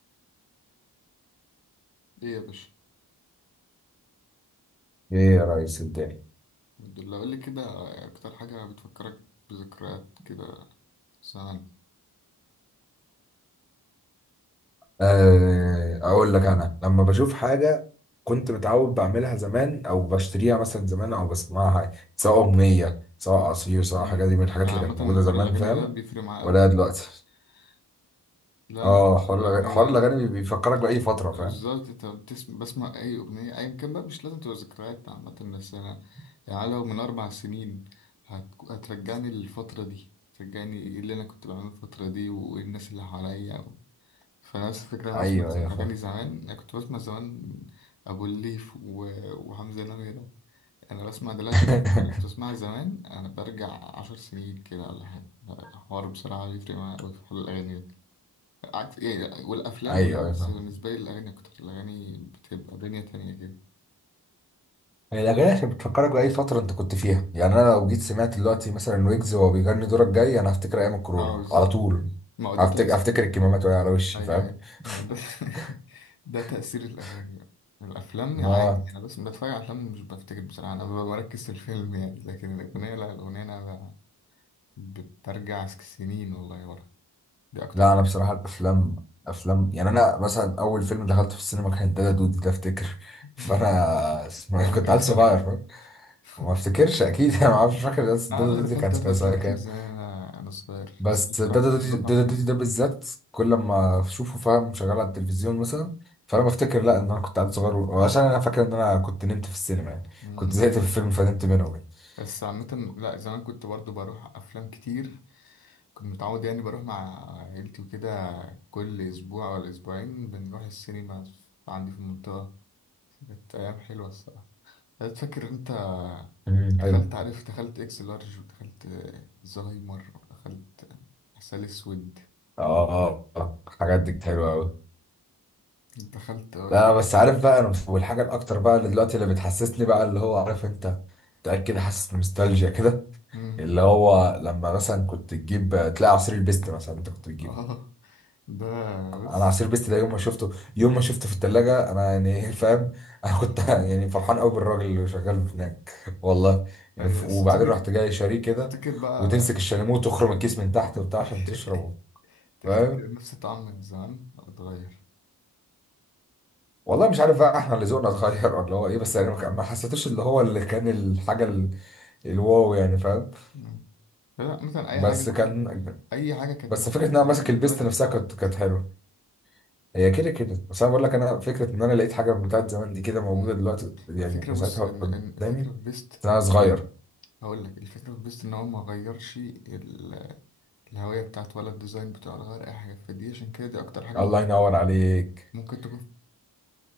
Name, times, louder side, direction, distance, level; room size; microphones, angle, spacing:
voice 1, 2.2-2.7 6.8-9.1 9.5-10.0 10.3-10.6 11.2-11.6 23.9-24.3 24.6-26.7 27.5-27.7 28.7-30.3 31.3-40.0 40.4-43.8 44.4-50.3 50.9-57.8 58.6-63.5 71.2-71.7 72.4-73.0 74.1-74.6 74.8-77.4 77.8-83.9 84.8-86.8 87.5-87.9 93.2-93.8 94.6-95.4 95.8-96.0 96.2-96.5 98.3-102.3 110.2-110.6 112.2-121.3 121.7-122.5 123.2-124.2 124.6-126.3 126.8-131.0 131.4-132.3 136.0-137.0 143.3-143.7 147.4-149.4 157.0-157.8 158.7-159.5 161.2-161.8 162.3-165.0 173.5-173.8 174.4-175.5 176.1-178.2 183.3-183.5 184.2-186.8 187.4-190.4 190.9-194.3 195.5-196.0, left 6 dB, 65° left, 0.6 m, -35 dB
voice 2, 5.1-6.2 15.0-17.8 18.3-21.9 22.2-22.9 23.2-25.8 26.4-27.2 28.8-31.6 45.1-45.7 51.5-52.1 59.9-60.5 65.1-72.0 72.6-74.4 74.8-75.0 78.4-78.8 87.8-89.0 89.3-95.6 95.9-96.0 96.4-99.5 101.0-105.9 106.3-110.0 110.4-111.8 126.5-127.0 132.6-133.5 133.8-134.7 136.7-141.0 141.4-143.0 143.6-147.5 149.3-158.7 159.2-161.8 162.6-163.0 166.9-172.0 172.2-173.2 175.0-175.8 176.9-178.8 179.9-185.1 185.4-185.6 186.2-186.8 194.1-195.3, left 1 dB, ahead, 0.4 m, -22 dB
3.4 x 2.7 x 3.7 m
wide cardioid pair, 85°, 39 cm